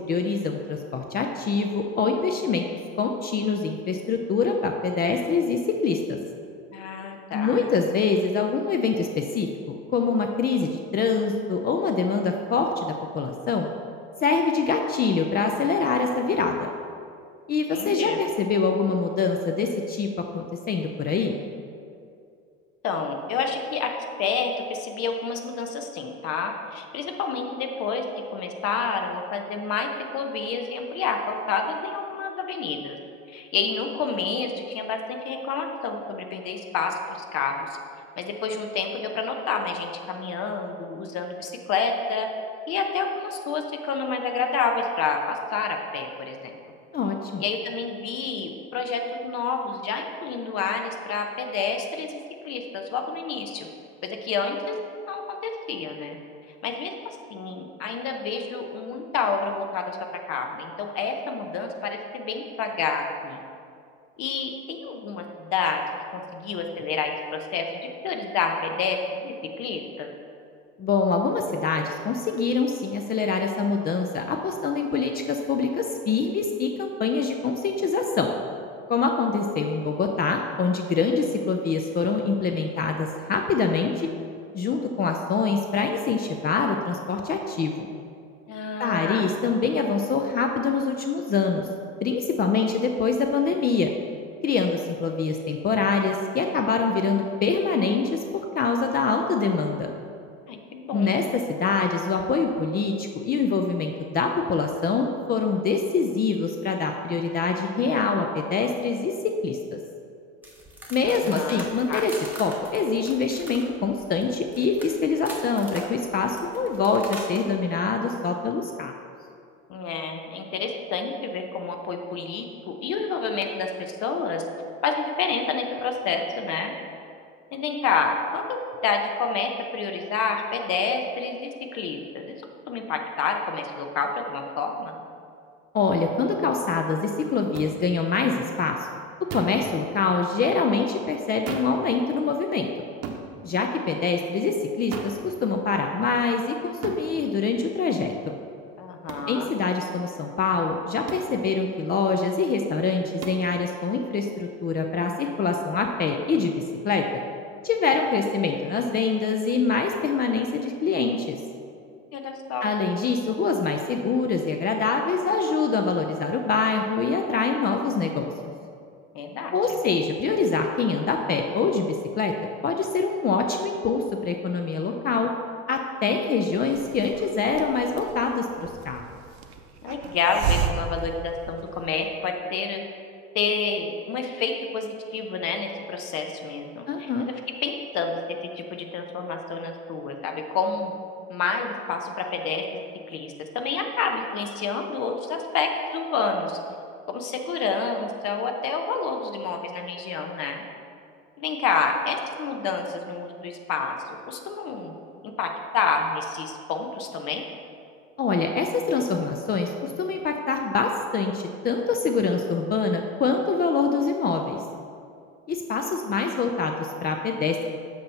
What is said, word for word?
priorizam transporte ativo ou investimentos contínuos em infraestrutura para pedestres e ciclistas. Ah, tá. Muitas vezes, algum evento específico, como uma crise de trânsito ou uma demanda forte da população, serve de gatilho para acelerar essa virada. E você já Entendi. percebeu alguma mudança desse tipo acontecendo por aí? Então, eu acho que aqui perto eu percebi algumas mudanças sim, tá? Principalmente depois que começaram a fazer mais ciclovias e ampliar calçadas em algumas avenidas. E aí no começo tinha bastante reclamação sobre perder espaço para os carros, mas depois de um tempo deu para notar mais gente caminhando, usando bicicleta e até algumas ruas ficando mais agradáveis para passar a pé, por exemplo. E Ótimo. aí eu também vi projetos novos já incluindo áreas para pedestres e ciclistas logo no início, coisa que antes não acontecia, né? Mas mesmo assim, ainda vejo muita obra voltada só para carro. Então essa mudança parece ser bem devagar, né? E tem alguma cidade que conseguiu acelerar esse processo de priorizar pedestres e ciclistas? Bom, algumas cidades conseguiram sim acelerar essa mudança apostando em políticas públicas firmes e campanhas de conscientização. Como aconteceu em Bogotá, onde grandes ciclovias foram implementadas rapidamente, junto com ações para incentivar o transporte ativo. Paris Ah, também avançou rápido nos últimos anos, principalmente depois da pandemia, criando ciclovias temporárias que acabaram virando permanentes por causa da alta demanda. ai que bom. Nestas cidades, o apoio político e o envolvimento da população foram decisivos para dar prioridade real a pedestres e ciclistas. Mesmo assim, Ah, manter esse tá. foco exige investimento constante e fiscalização para que o espaço não volte a ser dominado só pelos carros. É, é interessante ver como o apoio político e o envolvimento das pessoas fazem diferença nesse processo, né? Mas vem cá, quando a cidade começa a priorizar pedestres e ciclistas, isso costuma impactar o comércio local de alguma forma? Olha, quando calçadas e ciclovias ganham mais espaço, o comércio local geralmente percebe um aumento no movimento, já que pedestres e ciclistas costumam parar mais e consumir durante o trajeto. Em Aham. cidades como São Paulo, já perceberam que lojas e restaurantes em áreas com infraestrutura para a circulação a pé e de bicicleta tiveram crescimento nas vendas e mais permanência de clientes. E olha só. Além disso, ruas mais seguras e agradáveis ajudam a valorizar o bairro e atraem novos negócios. Ou Verdade. seja, priorizar quem anda a pé ou de bicicleta pode ser um ótimo impulso para a economia local, até em regiões que antes eram mais voltadas para os carros. Legal ver como a valorização do comércio pode ter, ter um efeito positivo, né, nesse processo mesmo. Mas eu Aham. fiquei pensando se esse tipo de transformação nas ruas, sabe, com mais espaço para pedestres e ciclistas, também acaba influenciando outros aspectos urbanos, como segurança ou até o valor dos imóveis na região, né? Vem cá, essas mudanças no uso do espaço costumam impactar nesses pontos também? Olha, essas transformações costumam impactar bastante tanto a segurança urbana quanto o valor dos imóveis. Espaços mais voltados para pedestres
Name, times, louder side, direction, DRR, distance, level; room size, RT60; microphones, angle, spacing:
voice 1, 0.1-2.6 3.0-6.2 7.3-9.5 9.9-13.7 14.2-16.7 17.5-20.1 20.3-21.3 46.9-47.4 70.8-78.3 78.9-84.1 84.5-87.9 88.8-91.6 92.0-93.9 94.4-98.2 98.5-99.9 100.9-109.1 109.4-109.8 110.9-112.1 112.4-118.9 135.7-138.8 139.3-142.7 143.4-148.3 149.3-157.0 157.6-161.4 162.6-168.3 169.5-175.3 175.7-179.0 186.9-187.3 208.2-214.6 215.5-217.7, left 5 dB, 30° left, 5 dB, 0.4 m, -25 dB
voice 2, 6.7-7.8 17.7-18.2 22.8-28.1 28.3-33.0 33.3-37.8 38.2-42.3 42.7-46.6 47.4-52.2 52.4-53.7 54.0-54.8 55.1-56.2 56.6-60.0 60.3-63.4 64.2-65.8 66.1-70.1 88.5-89.3 100.5-101.2 111.0-112.1 119.7-124.4 124.8-126.7 127.5-128.6 128.8-132.3 132.7-135.0 148.8-149.5 162.1-162.7 169.1-169.6 179.8-182.8 183.3-187.3 187.6-188.2 188.6-190.9 191.3-196.6 197.1-200.6 201.4-204.9 205.2-207.5, left 5 dB, 50° left, 5 dB, 0.8 m, -29 dB
sound 1, 110.4-117.5, right 1 dB, 5° right, 1.1 m, -41 dB
hits of head on solid surface, 137.5-137.7 139.3-139.6 141.5-141.8 143.0-143.3 144.9-145.2 146.8-147.1 149.1-149.3 151.1-151.3 153.2-153.5, right 6 dB, 50° right, 0.8 m, -34 dB
Hiss, 176.5-182.0, right 7 dB, 75° right, 0.6 m, -32 dB
7.3 x 3.0 x 5.4 m, 2.3 s
hypercardioid pair, 80°, 32 cm